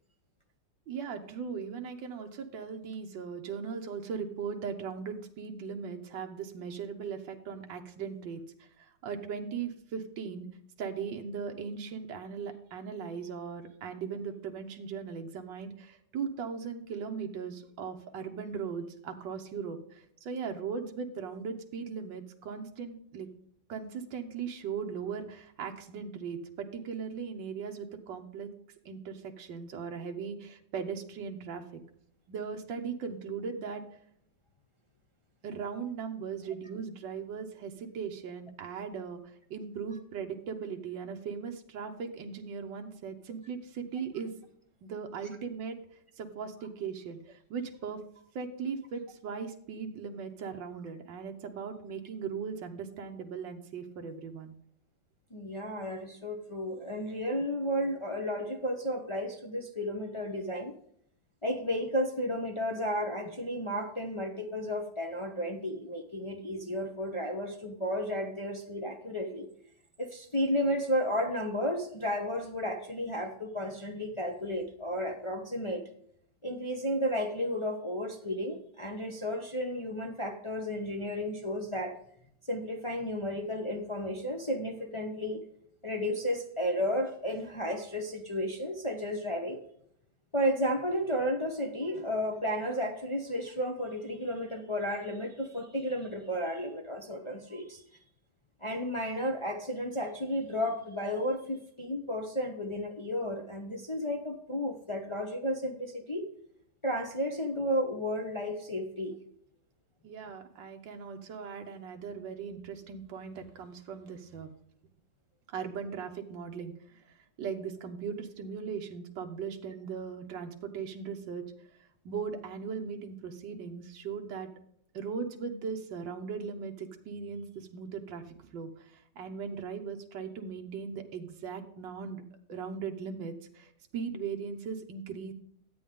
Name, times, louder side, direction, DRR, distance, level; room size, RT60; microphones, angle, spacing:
voice 1, 0.9-10.5 10.8-23.3 23.7-28.5 28.9-31.6 32.3-33.8 35.4-44.3 44.8-45.8 46.2-48.0 48.4-54.5 110.0-114.5 115.5-121.5 122.1-124.5 124.9-132.2 132.5-135.3, right 6 dB, 75° right, 4 dB, 1.7 m, -38 dB
voice 2, 55.3-60.7 61.4-69.5 70.0-75.9 76.4-82.0 82.5-85.4 85.8-89.6 90.3-97.8 98.6-106.3 106.8-109.2, equal, 35° left, 2 dB, 0.4 m, -33 dB
12.5 x 8.7 x 3.6 m, 0.68 s
omnidirectional pair, 2.0 m